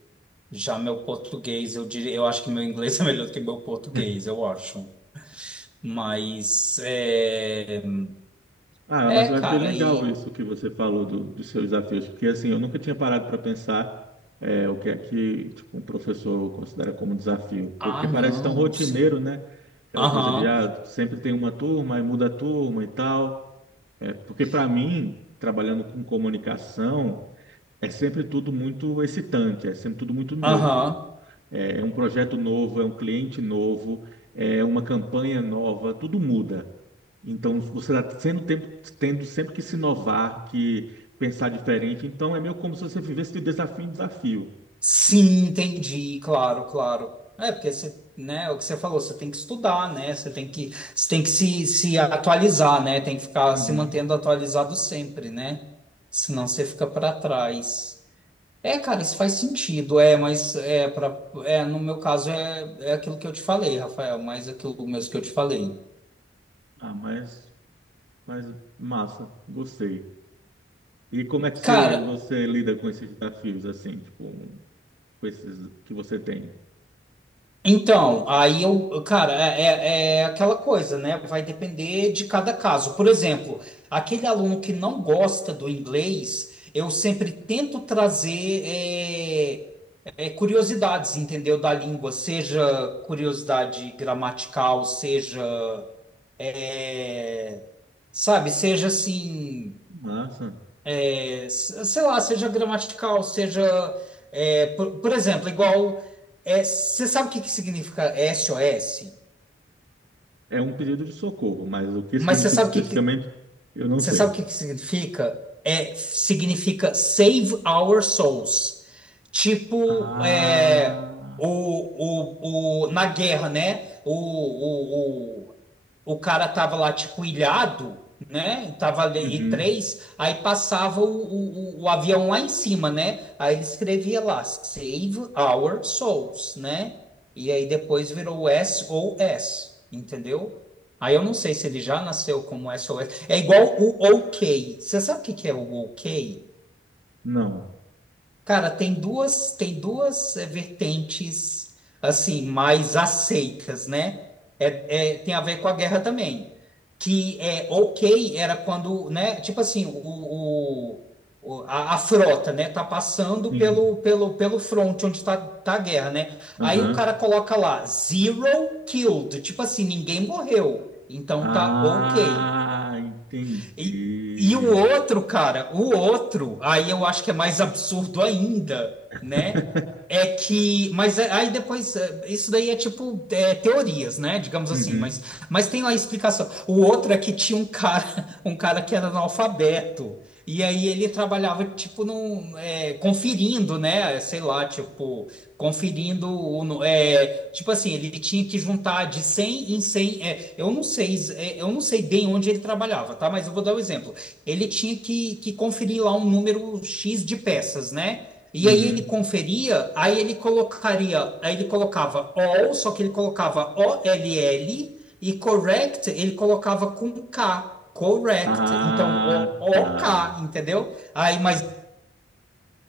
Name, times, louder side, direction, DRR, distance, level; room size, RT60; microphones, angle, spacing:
voice 1, 0.5-4.9 5.1-8.1 9.1-10.1 17.8-18.9 20.0-20.5 30.4-31.0 44.8-47.1 47.4-55.6 56.1-57.9 58.6-65.8 71.6-72.0 77.6-89.6 90.2-95.9 96.4-97.6 98.1-99.8 100.8-103.9 104.3-106.0 106.5-109.1 112.2-113.0 114.0-115.4 115.6-118.7 119.3-121.0 121.4-125.5 126.1-128.0 128.3-137.0 137.4-140.5 141.0-146.4 148.5-151.7 152.0-154.2 154.6-156.5 157.0-161.0 161.4-172.4 173.5-174.0 174.4-179.0 179.2-179.6 180.1-190.1 190.5-208.2 208.5-214.9 215.2-217.7 217.9-218.5 218.8-221.6, right 1 dB, 5° right, 8 dB, 1.5 m, -23 dB
voice 2, 8.9-13.9 14.4-19.4 19.9-23.3 24.0-25.1 25.4-27.2 27.5-27.6 27.8-30.9 31.5-34.0 34.3-36.6 37.2-38.7 39.0-40.8 41.2-44.5 53.5-53.8 66.8-67.4 68.3-70.0 71.1-74.6 75.2-76.5 99.9-100.6 110.5-112.4 112.7-113.2 113.7-114.3 119.9-121.5 129.2-129.6 147.2-147.7 163.5-163.8 166.6-167.0 171.4-174.7 179.1-179.8 184.7-185.1 208.6-209.0 218.5-219.5 219.7-220.2, right 1 dB, 80° right, 0 dB, 1.5 m, -26 dB
19.0 x 19.0 x 8.5 m, 0.84 s
head